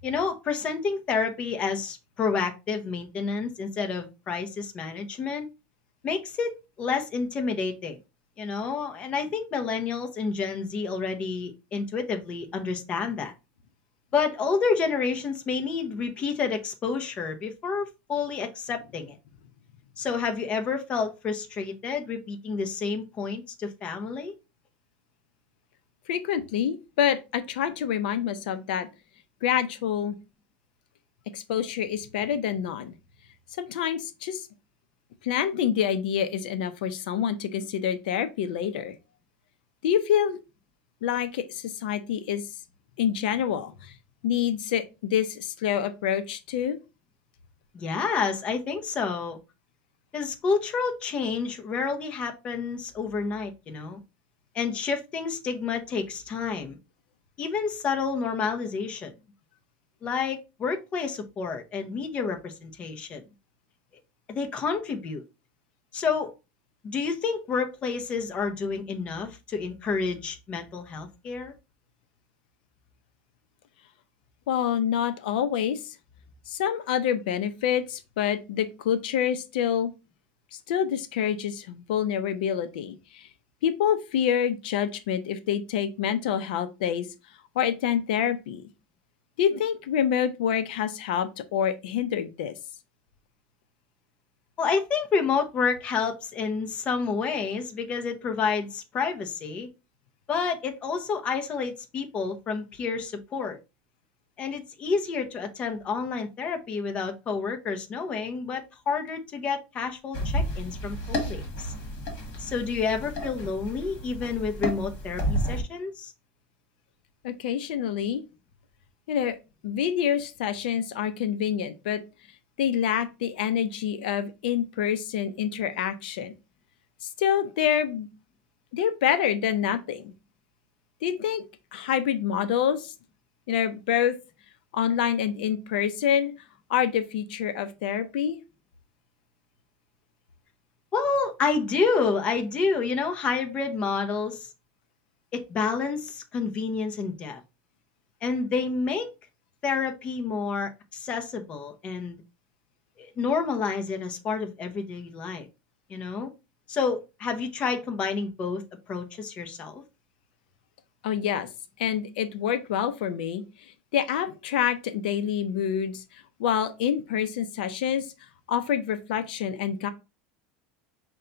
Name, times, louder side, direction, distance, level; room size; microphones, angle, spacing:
voice 1, 0.0-5.5 6.0-8.0 8.4-13.3 14.1-19.2 20.0-24.3 47.7-49.4 50.1-54.0 54.5-56.8 57.4-59.1 60.0-63.2 64.3-65.2 65.9-66.3 66.8-71.5 94.6-99.7 100.3-103.6 104.4-111.7 112.4-116.1 140.9-144.5 145.3-147.4 148.2-149.1 149.6-152.2 153.0-155.5 155.9-156.3 156.7-158.6 158.9-159.8, left 5 dB, 25° left, 0.6 m, -29 dB
voice 2, 26.1-28.9 29.4-30.2 31.3-32.9 33.6-34.4 35.2-39.0 39.8-40.4 41.0-42.4 43.0-43.9 44.2-46.8 74.5-75.9 76.5-79.9 80.7-83.3 83.6-87.1 87.6-88.6 89.4-92.5 117.2-118.2 119.1-119.4 119.6-122.0 122.6-126.3 127.2-128.1 128.7-130.1 131.0-131.4 131.7-132.9 133.5-134.2 134.7-136.3 136.7-138.4 161.0-161.5 161.8-163.4 163.9-166.0 166.4-168.1 168.5-169.9, left 9 dB, 85° left, 0.5 m, -27 dB
sound 1, 110.1-115.6, equal, 40° left, 1.6 m, -31 dB
5.5 x 2.2 x 3.8 m
supercardioid pair, 160°, 5 cm